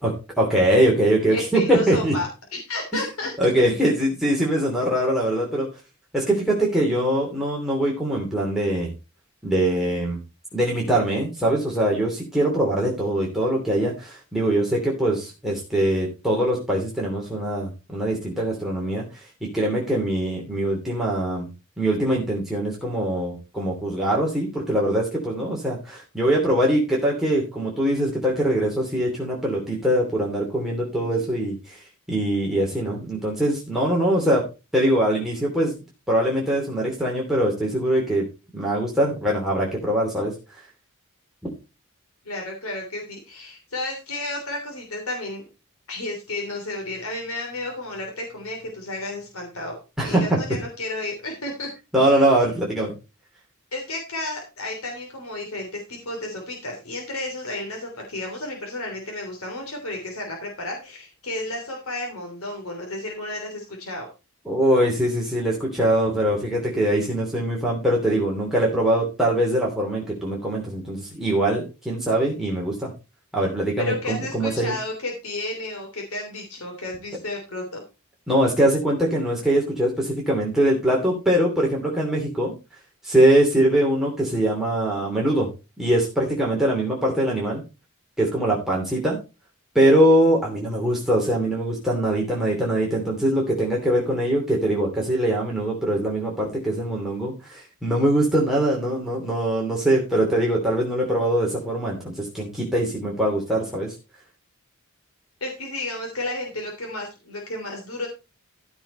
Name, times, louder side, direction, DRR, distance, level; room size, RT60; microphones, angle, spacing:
voice 1, 0.4-2.1 2.9-3.0 3.4-5.7 6.1-8.9 9.4-10.2 10.5-21.5 21.8-31.8 32.1-34.4 34.7-35.8 36.1-38.2 38.5-40.6 50.0-50.4 51.9-52.9 64.4-72.9 73.3-74.7 78.3-82.5 83.0-85.5 85.8-87.6 88.2-89.2 89.7-104.0, right 1 dB, ahead, -4 dB, 2.8 m, -22 dB
voice 2, 1.3-3.3 42.2-45.4 45.9-49.8 50.0-51.7 52.1-52.3 53.7-64.1 73.8-77.8 105.4-108.1, left 2 dB, 70° left, 1 dB, 3.2 m, -32 dB
14.5 x 6.1 x 4.4 m, 0.30 s
head